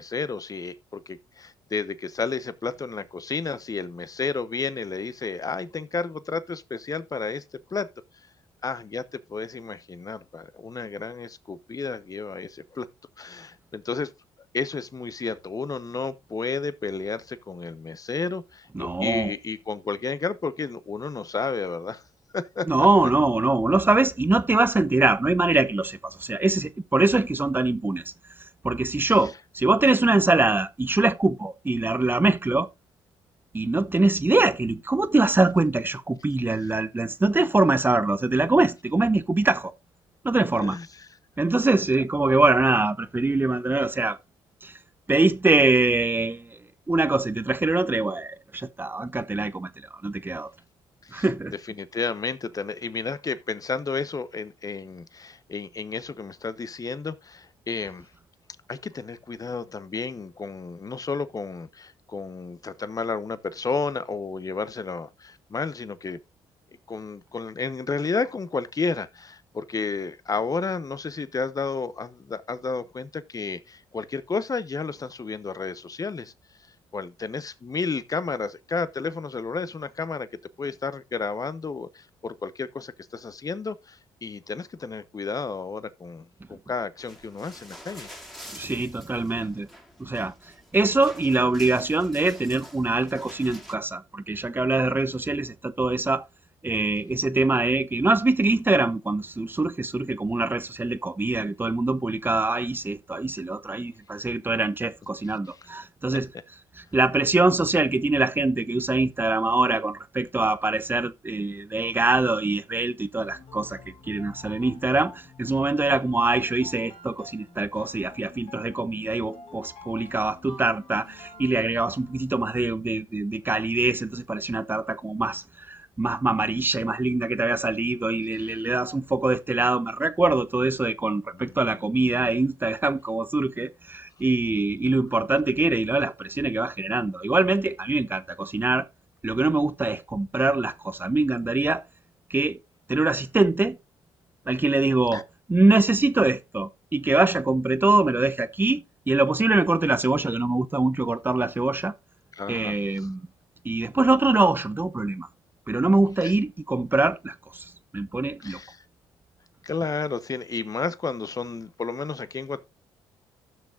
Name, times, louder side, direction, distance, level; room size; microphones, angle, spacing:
voice 1, 0.0-7.4 7.7-7.9 8.6-12.9 13.2-14.1 14.5-22.0 22.3-22.9 29.1-29.3 40.6-41.1 51.0-51.3 51.7-58.1 58.7-66.2 66.9-76.3 76.9-80.3 80.6-88.1 105.5-105.7 106.1-106.2 128.3-128.5 131.3-131.6 145.1-145.2 152.3-153.1 156.2-156.3 158.4-158.8 159.6-162.6, left 4 dB, 30° left, 1.0 m, -32 dB
voice 2, 18.7-19.3 22.7-28.1 28.6-32.7 33.5-39.7 40.2-40.8 41.4-44.2 44.6-44.7 45.1-46.6 46.9-49.7 50.0-50.5 51.1-51.5 88.5-89.7 90.0-90.3 90.7-96.3 96.6-106.3 106.8-113.8 114.1-138.8 139.2-141.8 142.3-142.6 142.9-143.8 144.5-151.9 152.5-153.2 153.6-155.3 155.7-158.6, right 2 dB, 20° right, 0.9 m, -23 dB
sound 1, 87.0-93.8, equal, ahead, 2.7 m, -47 dB
sound 2, 113.2-122.4, left 4 dB, 60° left, 2.8 m, -48 dB
15.5 x 6.3 x 2.6 m
hypercardioid pair, 55°, 11 cm